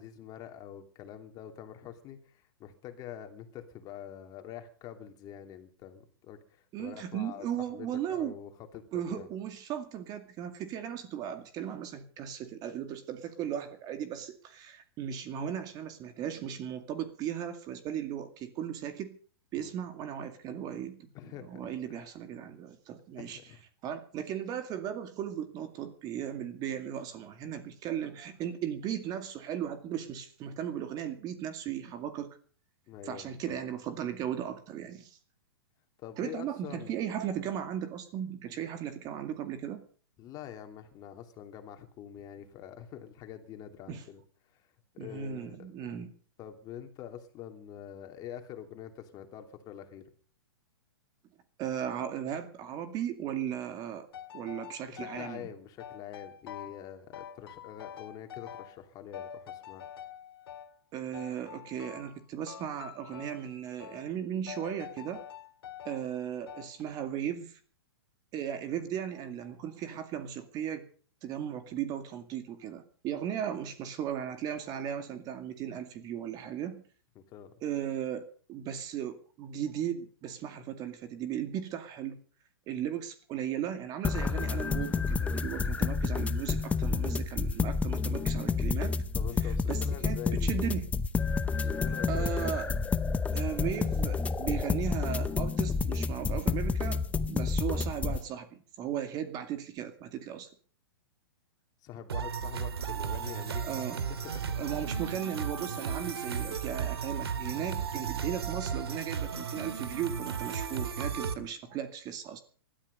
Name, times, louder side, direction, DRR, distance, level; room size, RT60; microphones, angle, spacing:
voice 1, 0.0-9.3 19.5-19.7 21.1-21.6 21.9-22.0 23.2-23.6 32.9-33.6 36.0-37.0 40.2-44.2 44.5-44.6 45.0-45.7 46.4-50.0 54.8-59.8 77.1-77.5 89.1-90.5 91.5-92.4 101.8-103.8 104.2-104.8, left 10 dB, 30° left, 6 dB, 3.0 m, -45 dB
voice 2, 6.7-8.4 8.9-19.2 19.5-21.1 21.5-23.4 23.8-32.4 33.0-35.2 36.2-39.8 43.9-44.0 45.0-46.1 51.6-54.1 54.3-55.5 60.9-65.2 65.8-67.6 68.3-70.9 71.2-76.8 77.6-82.2 82.7-89.0 89.4-90.9 92.1-92.7 93.3-100.5 103.6-104.1 104.6-112.4, right 9 dB, 30° right, 9 dB, 2.2 m, -36 dB
sound 1, 54.1-55.4 55.8-56.9 57.1-58.8 59.1-60.7 61.1-62.2 62.5-63.4 63.8-64.1 64.5-66.0 66.5-66.8, left 9 dB, 70° left, 2.1 m, -46 dB
sound 2, 84.0-98.2, left 5 dB, 10° left, 0.7 m, -30 dB
sound 3, 102.1-111.4, right 6 dB, 85° right, 2.2 m, -35 dB
20.0 x 13.0 x 5.4 m, 0.44 s
hypercardioid pair, 135°, 13 cm